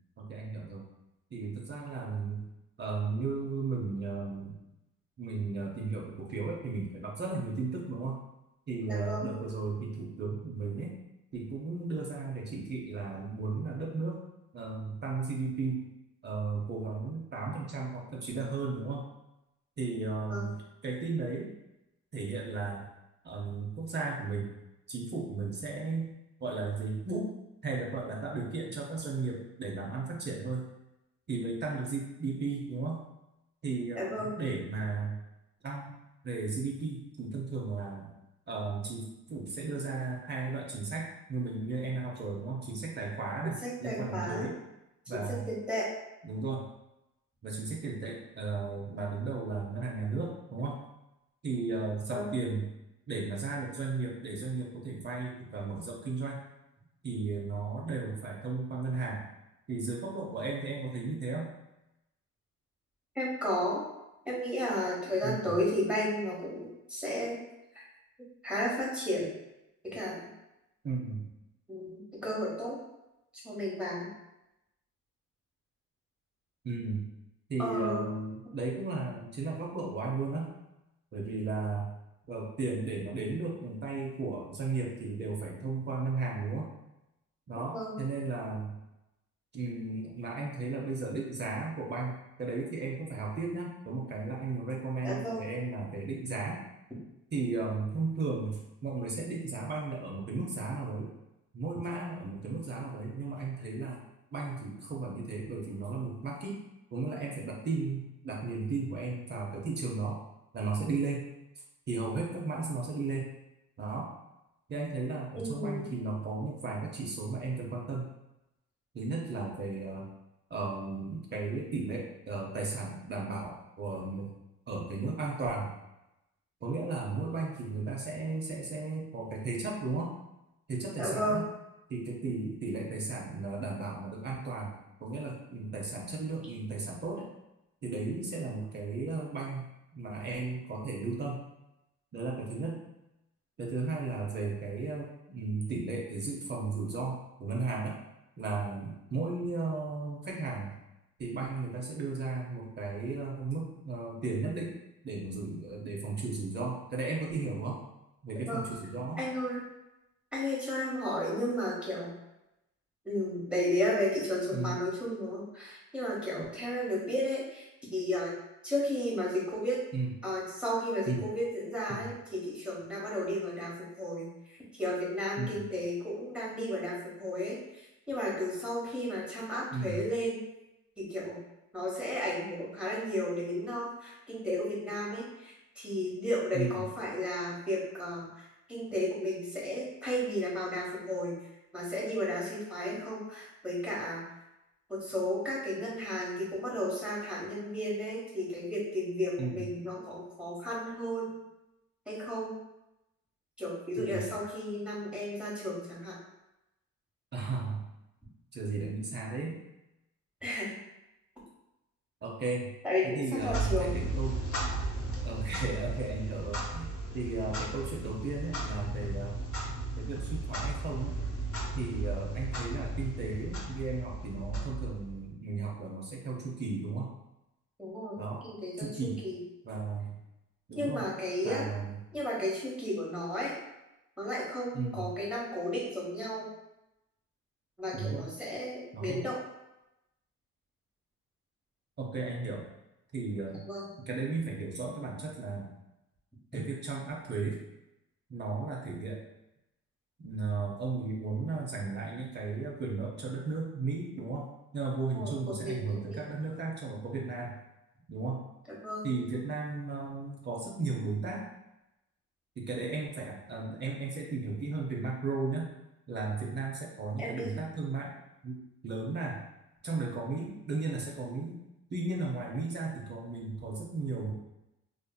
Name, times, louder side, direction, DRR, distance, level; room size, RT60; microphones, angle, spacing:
voice 1, 0.2-0.9 1.3-2.5 2.8-4.6 5.2-8.2 8.7-11.0 11.3-14.2 14.5-15.8 16.2-19.0 19.8-21.5 22.1-22.9 23.2-24.5 24.9-26.1 26.4-27.3 27.6-30.6 31.3-33.0 33.6-35.2 35.6-38.1 38.5-44.5 45.1-45.5 46.2-46.7 47.4-50.8 51.4-52.7 53.1-56.4 57.0-59.3 59.7-61.5 65.2-65.5 70.8-71.2 76.6-77.1 77.5-80.5 81.1-81.9 82.3-86.7 87.5-88.8 89.5-96.6 97.3-101.1 101.5-104.0 104.3-106.6 106.9-110.2 110.5-111.2 111.9-113.3 113.8-114.1 114.7-118.0 118.9-120.1 120.5-124.3 124.7-125.7 126.6-130.2 130.7-131.5 131.9-137.3 137.8-139.7 139.9-141.4 142.1-142.8 143.6-148.0 148.4-150.8 151.2-154.7 155.0-157.8 158.2-159.2 164.5-164.8 166.4-166.5 169.9-170.1 171.1-171.2 171.9-172.1 175.4-175.6 179.7-180.0 186.5-186.8 199.4-199.6 204.0-204.3 207.3-207.8 208.5-209.6 212.2-212.7 213.0-214.4 215.2-219.4 220.0-221.1 221.7-227.1 228.2-228.4 228.8-229.2 229.6-230.2 230.7-231.0 231.4-232.0 234.7-235.1 237.9-238.3 238.9-239.2 242.0-242.7 243.1-243.7 244.0-245.7 246.5-247.6 248.3-249.2 250.2-254.5 254.7-257.6 258.1-258.4 259.0-261.4 262.6-265.7 266.1-268.2 268.4-268.6 268.8-269.4 269.8-271.6 271.9-274.3, right 4 dB, 35° right, -2 dB, 0.5 m, -35 dB
voice 2, 8.9-9.3 20.3-20.5 34.0-34.3 43.6-44.5 45.1-45.9 52.1-52.3 63.1-63.8 64.2-67.4 67.7-67.8 68.4-69.2 69.8-70.3 71.7-72.8 73.4-74.1 77.6-78.0 87.6-88.0 95.0-95.5 115.4-115.9 131.0-131.4 158.5-158.6 159.2-159.6 160.3-162.1 163.0-167.7 167.9-168.3 168.6-169.8 170.2-180.4 181.0-181.4 181.7-191.4 191.7-194.2 194.9-201.4 202.1-202.6 203.6-206.2 210.4-210.8 212.8-214.0 227.8-229.4 230.8-231.7 232.1-233.5 234.2-236.5 237.8-239.4 243.7-243.9 255.1-255.3 255.6-256.2 258.7-259.1 267.2-267.5, equal, 5° right, -6 dB, 0.9 m, -34 dB
Clock, 213.4-225.3, right 2 dB, 50° left, 0.8 m, -35 dB
2.6 x 2.5 x 2.2 m, 0.90 s
cardioid pair, 90°, 30 cm